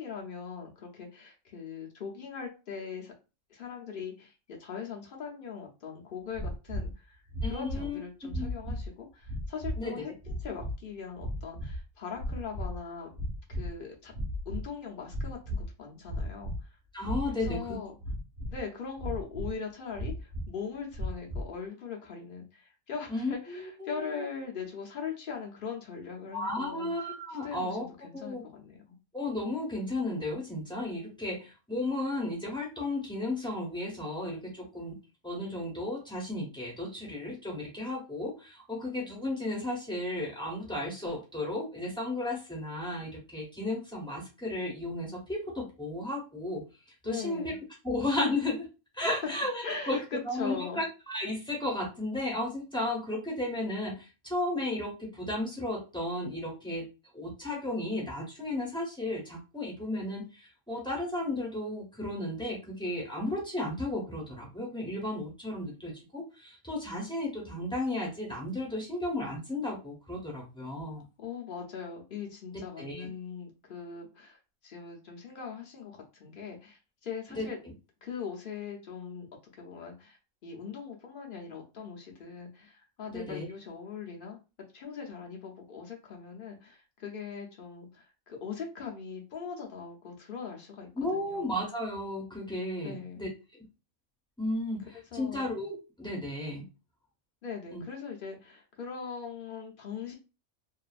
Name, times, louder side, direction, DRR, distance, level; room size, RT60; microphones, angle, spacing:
voice 1, 0.0-3.1 3.5-7.2 7.5-13.1 13.5-14.1 14.5-16.8 17.3-17.9 18.5-26.9 27.4-29.0 47.0-47.6 49.6-50.8 71.2-77.6 78.0-79.3 79.5-84.4 84.7-91.5 92.8-93.2 94.9-95.6 97.4-100.2, left 6 dB, 50° left, 0 dB, 0.7 m, -41 dB
sound 1, 6.3-6.9 7.3-7.9 8.3-8.9 9.2-9.8 10.2-10.7 11.2-11.8 12.1-12.8 13.1-13.8 14.1-14.7 15.1-15.7 16.0-16.6 17.0-17.6 18.0-18.6 19.0-19.6 19.9-20.5 20.9-21.5, equal, 40° right, 0.8 m, -35 dB
voice 2, 7.4-8.7 9.8-10.0 16.9-17.8 23.1-24.3 26.3-27.8 28.1-28.4 29.1-35.0 35.2-46.6 47.0-47.5 47.8-48.7 48.9-56.9 57.1-71.0 72.8-73.1 77.3-77.5 83.1-83.5 90.9-93.6 94.4-96.6 97.7-97.8, left 1 dB, 5° left, -2 dB, 0.6 m, -34 dB
2.6 x 2.4 x 2.4 m, 0.30 s
omnidirectional pair, 1.5 m